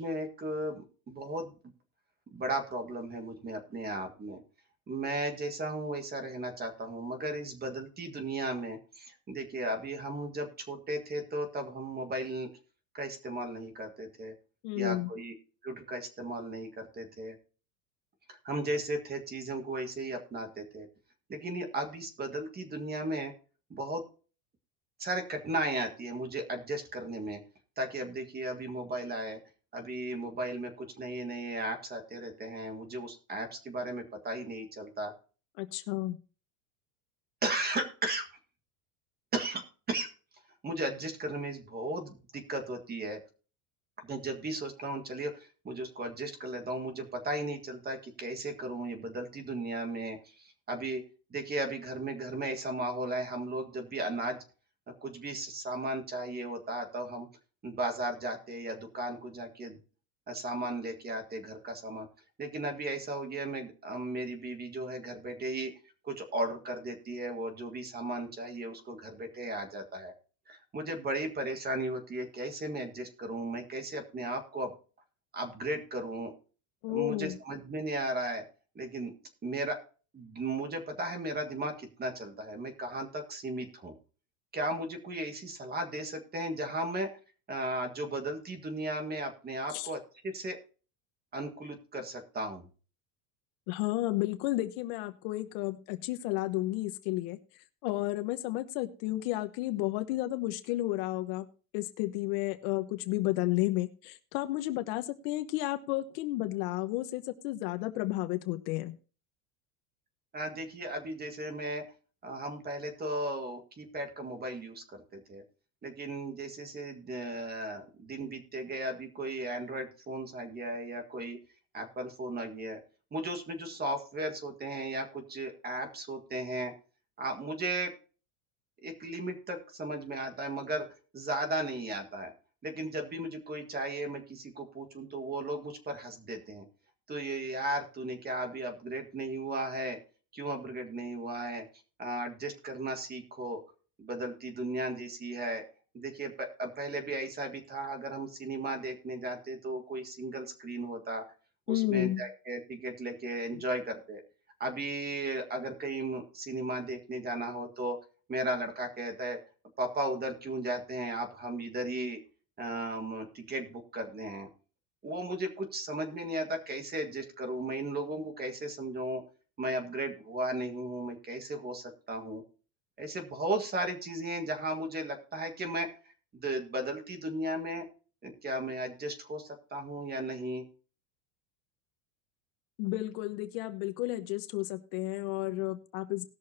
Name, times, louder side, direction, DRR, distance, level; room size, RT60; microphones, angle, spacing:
voice 1, 0.0-1.5 2.3-4.4 4.9-12.5 12.9-14.3 14.7-15.3 15.6-17.4 18.3-20.9 21.3-23.3 23.7-24.0 25.0-27.4 27.8-29.4 29.7-35.1 37.4-38.3 39.3-39.6 39.9-40.1 40.6-43.2 44.0-51.0 51.3-54.4 55.0-57.3 57.6-59.8 60.3-62.1 62.4-65.7 66.0-70.1 70.5-74.7 75.3-76.3 76.9-78.4 78.8-79.1 79.4-79.8 80.1-83.9 84.5-87.1 87.5-90.6 91.3-92.7 110.3-111.8 112.2-114.8 115.1-115.4 115.8-121.4 121.7-122.8 123.1-126.7 127.2-127.9 128.8-130.8 131.1-132.3 132.6-136.7 137.1-140.0 140.3-141.6 142.0-143.6 144.0-145.6 145.9-151.2 151.7-154.2 154.6-158.0 158.3-159.4 159.8-162.2 162.6-164.5 165.0-169.2 169.6-172.4 173.0-175.9 176.3-177.8 178.2-180.6, right 1 dB, 20° right, 6 dB, 1.7 m, -35 dB
voice 2, 14.6-15.1 35.6-36.2 76.8-77.4 89.7-89.9 93.7-97.4 97.8-101.5 101.7-108.9 151.7-152.2 182.8-186.3, left 17 dB, 65° left, 8 dB, 1.2 m, -32 dB
19.5 x 6.5 x 2.8 m, 0.37 s
supercardioid pair, 145°, 46 cm